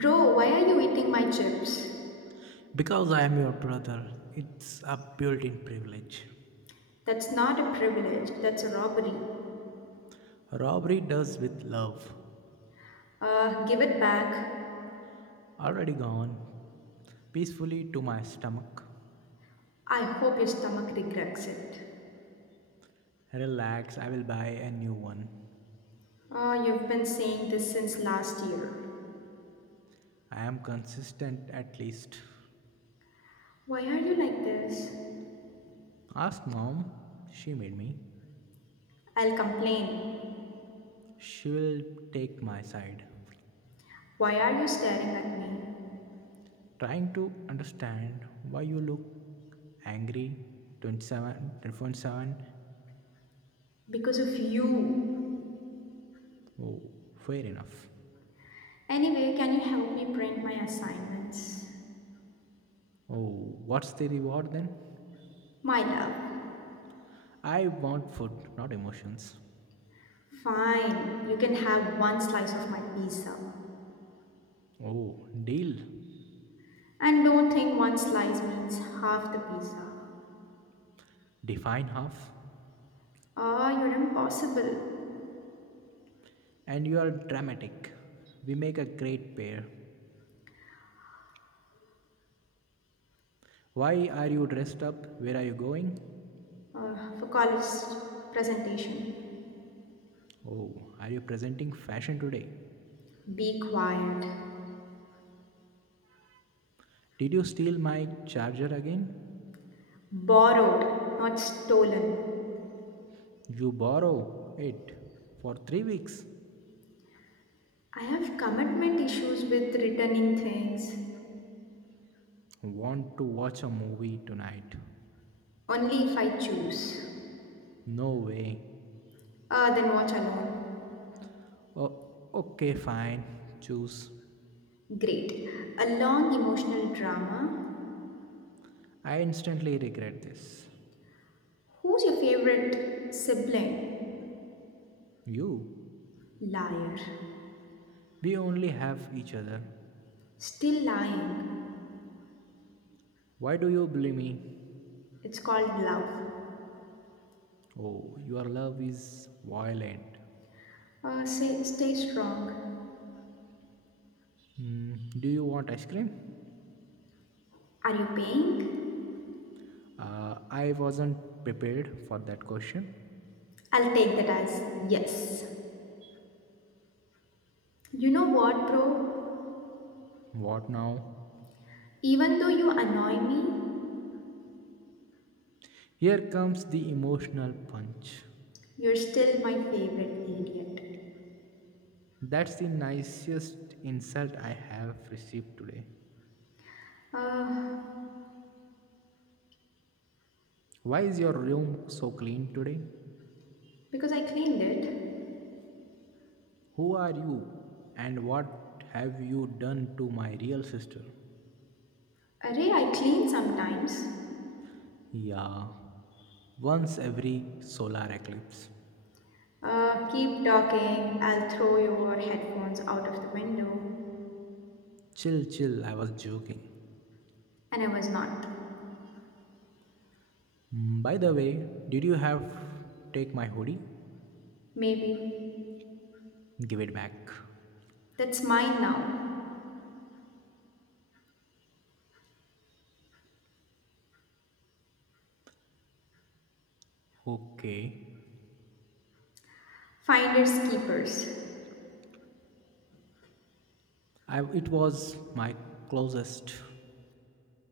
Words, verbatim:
Bro, why are you eating my chips? Because I am your brother, it's a built in privilege. That's not a privilege, that's a robbery. Robbery does with love. Uh, give it back. Already gone peacefully to my stomach. I hope your stomach regrets it. Relax, I will buy a new one. Uh, you've been saying this since last year. I am consistent at least. Why are you like this? Ask mom, she made me. I'll complain. She will take my side. Why are you staring at me? Trying to understand why you look angry twenty-seven, twenty-seven. Because of you. Oh, fair enough. Anyway, can you help me print my assignments? Oh, what's the reward then? My love. I want food, not emotions. Fine, you can have one slice of my pizza. Oh, deal. And don't think one slice means half the pizza. Define half. Ah, you're impossible. And you are dramatic. We make a great pair. Why are you dressed up? Where are you going? Uh, for college presentation. Oh, are you presenting fashion today? Be quiet. Did you steal my charger again? Borrowed, not stolen. You borrow it for three weeks. I have commitment issues with returning things. Want to watch a movie tonight? Only if I choose. No way. Uh, then watch alone. Oh, okay, fine. Choose. Great. A long emotional drama. I instantly regret this. Who's your favorite sibling? You. Liar. We only have each other. Still lying. Why do you bully me? It's called love. Oh, your love is violent. Uh, say, stay strong. Hmm, do you want ice cream? Are you paying? Uh, I wasn't prepared for that question. I'll take that as yes. You know what, bro? What now? Even though you annoy me, Here comes the emotional punch. you're still my favorite idiot. That's the nicest insult I have received today. Uh, Why is your room so clean today? because I cleaned it. Who are you and what have you done to my real sister? Array, I clean sometimes. Yeah, once every solar eclipse. Uh, keep talking. I'll throw your headphones out of the window. Chill, chill, I was joking. And I was not. Mm, By the way, did you have take my hoodie? Maybe. Give it back. That's mine now. Okay. Finders keepers. I, it was my closest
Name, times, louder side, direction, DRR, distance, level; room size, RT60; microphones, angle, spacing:
voice 1, 0.0-1.9 7.1-9.2 13.2-14.5 19.9-21.8 26.3-28.7 33.7-34.9 39.2-40.0 44.2-45.6 53.9-54.9 58.5-61.6 65.6-66.1 70.3-73.4 77.0-79.9 83.4-84.8 96.7-97.8 98.3-99.1 103.3-104.3 110.1-110.8 111.2-112.2 117.9-121.0 125.7-127.1 129.5-130.5 134.9-137.6 141.8-142.6 143.1-143.8 146.4-147.1 150.4-151.4 155.4-156.1 161.0-162.5 167.8-168.6 173.7-175.5 177.9-179.0 182.0-183.6 188.8-190.6 196.7-196.8 197.1-197.7 203.9-204.9 212.4-214.1 219.6-223.8 227.7-228.3 234.8-235.2 238.2-239.1 250.1-251.3, left 2 dB, 85° left, 6 dB, 1.0 m, -27 dB
voice 2, 2.4-4.1 4.4-6.3 10.5-12.2 15.6-16.4 17.3-18.6 23.3-25.3 30.3-32.2 36.1-36.9 37.3-37.9 41.2-41.8 42.1-43.0 46.8-49.0 49.8-50.4 50.8-52.4 56.6-56.8 57.2-57.8 63.1-64.7 67.4-69.3 74.8-75.8 81.4-82.3 86.7-87.9 88.4-89.7 93.8-95.9 100.4-102.5 107.2-109.1 113.5-114.3 114.6-115.0 115.4-116.2 122.6-124.8 127.9-128.6 131.8-131.9 132.3-133.3 133.6-134.1 139.0-140.7 145.3-145.6 148.2-149.7 153.4-154.4 157.8-160.0 164.6-166.1 170.0-171.2 171.5-172.9 180.3-181.0 185.7-188.2 192.2-193.5 193.8-195.8 200.8-202.8 206.8-207.4 208.0-208.5 208.9-210.8 215.1-215.7 216.6-218.7 225.2-226.6 230.7-232.7 233.1-233.8 236.6-237.4 247.3-247.9 254.3-255.5 255.9-256.7, right 6 dB, 70° right, 16 dB, 0.3 m, -32 dB
12.5 x 7.6 x 7.5 m, 2.9 s
head